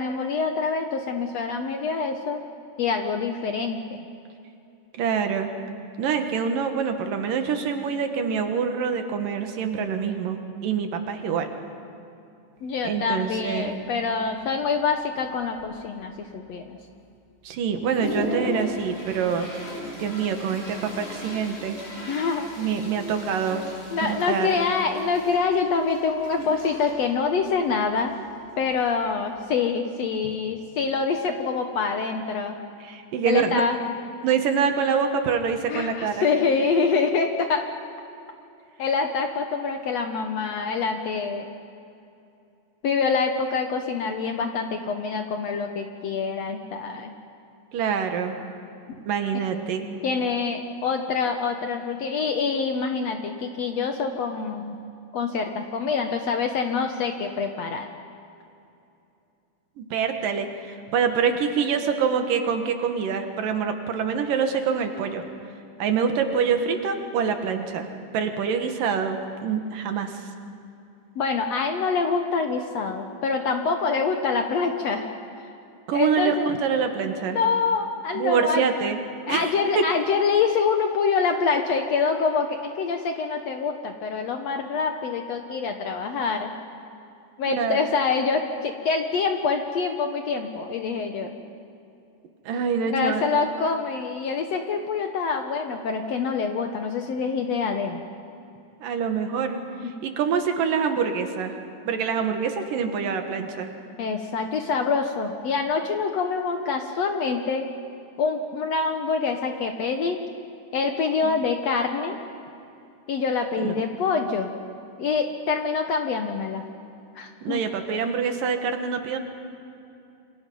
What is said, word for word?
memoria otra vez, entonces me suena medio a eso y algo diferente. Claro. No, es que uno, bueno, por lo menos yo soy muy de que me aburro de comer siempre lo mismo. Y mi papá es igual. Yo también, Entonces, pero soy muy básica con la cocina, si supieras. sí, bueno, yo antes era así, pero Dios mío, con este papá exigente me, me ha tocado No, no optar. creas, no creas, yo también tengo un esposito que no dice nada, pero sí, sí, sí lo dice como para adentro. Y que Él no, no, está, no dice nada con la boca, pero lo dice con la sí, cara. está- él está acostumbrado a que la mamá, él te vivió la época de cocinar bien, bastante comida, comer lo que quiera, está. Claro, imagínate. Tiene otra, otra rutina. Y, y imagínate, quisquilloso con, con ciertas comidas, entonces a veces no sé qué preparar. Vértale. Bueno, pero es quisquilloso como que con qué comida. Porque por, por lo menos yo lo sé con el pollo. A mí me gusta el pollo frito o a la plancha. Pero el pollo guisado, mm, jamás. Bueno, a él no le gusta el guisado, pero tampoco le gusta la plancha. ¿Cómo no le Entonces, gusta a la plancha? no, ah, no, a- Divorciate. ayer, ayer le hice uno pollo a la plancha y quedó como que, es que yo sé que no te gusta, pero es lo más rápido y tengo que ir a trabajar. Me, o Claro. sea, yo, que el tiempo, el tiempo, mi tiempo. Y dije yo, Ay, no, a él se chama. lo come y yo dice, es que el pollo estaba bueno, pero es que no le gusta, no sé si es idea de él. A lo mejor. ¿Y cómo hace con las hamburguesas? Porque las hamburguesas tienen pollo a la plancha. Exacto y sabroso. Y anoche nos comemos casualmente un- una hamburguesa que pedí. Él pidió de carne y yo la pedí de pollo. Y terminó cambiándomela. No, ya para pedir hamburguesa de carne no pido.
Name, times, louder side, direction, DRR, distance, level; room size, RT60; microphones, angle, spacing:
voice 1, 0.0-2.4 2.8-4.0 12.6-16.8 22.1-22.5 23.0-23.1 23.9-28.1 28.6-32.6 33.3-33.8 35.7-37.7 38.8-41.5 42.8-47.1 48.9-49.0 50.0-54.8 55.1-57.9 71.2-75.1 75.4-75.5 75.9-76.5 77.3-78.6 79.3-86.6 87.4-91.4 92.9-98.0 99.8-99.9 104.0-107.7 108.2-110.2 110.7-112.2 113.1-114.5 115.0-116.6 117.2-117.6, left 5 dB, 65° left, 5 dB, 1.8 m, -25 dB
voice 2, 5.0-5.5 6.0-11.5 12.8-13.8 17.4-19.5 20.0-21.8 22.6-23.6 24.0-24.6 32.8-33.6 34.2-36.3 47.7-48.3 49.0-49.8 59.8-65.2 65.8-67.9 68.1-70.2 75.9-77.4 78.1-79.0 79.3-79.8 87.6-87.8 92.5-93.2 98.8-99.6 100.0-101.5 101.8-103.7 111.2-111.4 113.6-113.7 117.4-119.2, right 6 dB, 75° right, 6 dB, 3.1 m, -25 dB
Toilet flush, 12.6-12.7 13.2-13.4 13.7-14.3 14.8-14.9 15.2-15.9 16.4-16.5 17.0-17.1 17.5-29.5, left 1 dB, 35° left, 6.1 m, -37 dB
28.5 x 24.5 x 5.5 m, 2.7 s
omnidirectional pair, 3.9 m